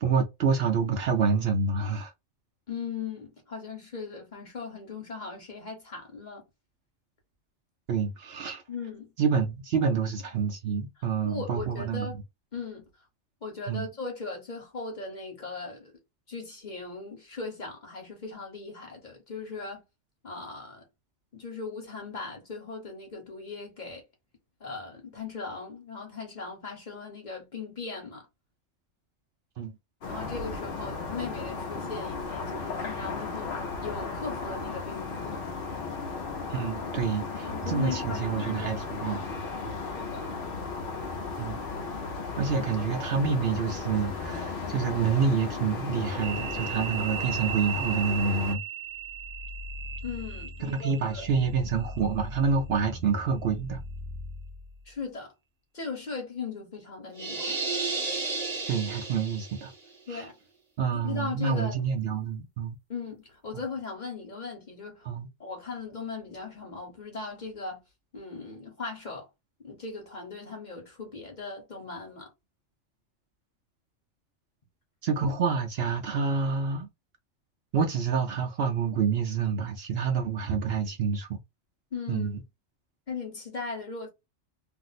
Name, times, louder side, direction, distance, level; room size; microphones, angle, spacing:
voice 1, 0.0-2.1 7.9-8.6 9.2-12.1 13.7-13.9 29.6-29.7 36.5-39.2 39.6-39.8 41.4-41.6 42.4-48.6 50.6-53.8 58.7-59.7 60.1-60.3 60.8-62.8 65.1-65.3 75.0-76.9 77.7-81.3 82.1-82.3, right 5 dB, 65° right, 0.7 m, -28 dB
voice 2, 2.7-6.4 8.7-9.1 11.2-12.2 12.5-12.9 13.4-15.9 16.3-19.8 20.2-20.9 21.3-24.0 24.6-28.3 30.1-33.5 33.8-35.4 37.3-39.2 40.0-40.3 50.0-51.3 54.9-55.3 55.7-57.6 60.1-60.4 60.9-61.8 62.9-65.1 65.4-67.8 68.1-69.3 69.6-72.3 81.9-82.3 83.1-84.1, left 4 dB, 40° left, 1.0 m, -38 dB
sound 1, 30.0-48.5, left 4 dB, 60° left, 0.7 m, -35 dB
sound 2, 46.2-54.8, right 5 dB, 90° right, 1.0 m, -37 dB
sound 3, 57.2-59.7, right 4 dB, 30° right, 0.8 m, -32 dB
2.6 x 2.0 x 3.9 m
omnidirectional pair, 1.3 m